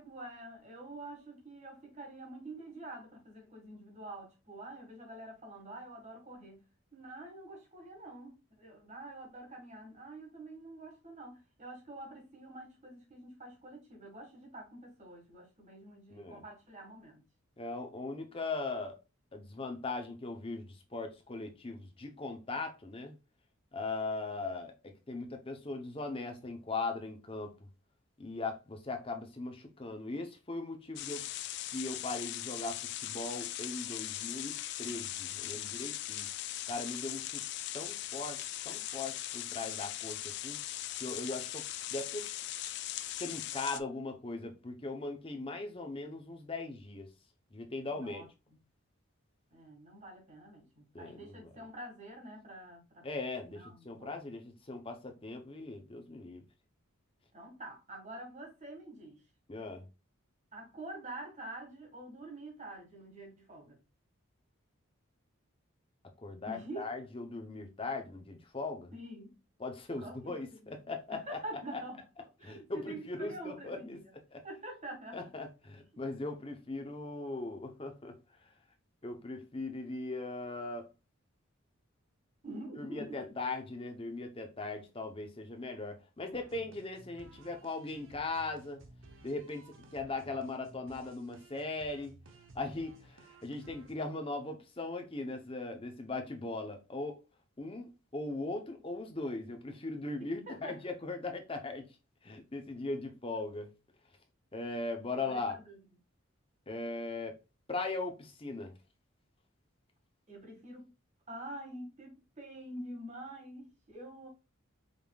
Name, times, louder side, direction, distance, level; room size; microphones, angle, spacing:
voice 1, 0.0-6.7 6.9-17.2 31.2-31.3 47.9-48.6 49.5-53.0 53.5-54.2 57.3-59.2 60.5-63.8 66.5-66.9 68.9-69.4 70.0-72.0 72.4-74.1 74.4-75.2 82.4-83.3 100.5-100.8 105.2-105.8 110.3-110.9 111.3-114.3, right 1 dB, 35° right, 1.6 m, -47 dB
voice 2, 16.1-16.4 17.6-19.0 19.3-23.2 23.7-27.5 28.2-31.2 31.7-36.3 36.7-37.4 37.7-38.4 38.6-40.6 41.0-42.3 43.2-47.1 47.5-48.2 50.9-51.5 53.0-56.4 59.5-59.9 66.2-68.9 69.6-71.2 72.4-74.0 74.3-74.4 75.1-78.2 79.0-80.9 82.8-88.8 89.2-92.2 92.5-97.2 97.6-101.9 102.2-103.7 104.5-105.6 106.7-107.4 107.7-108.7, left 3 dB, 25° left, 0.7 m, -39 dB
sound 1, 31.0-43.8, left 14 dB, 50° left, 0.3 m, -40 dB
sound 2, 86.3-93.9, right 2 dB, 60° right, 0.7 m, -57 dB
5.1 x 3.5 x 2.3 m
head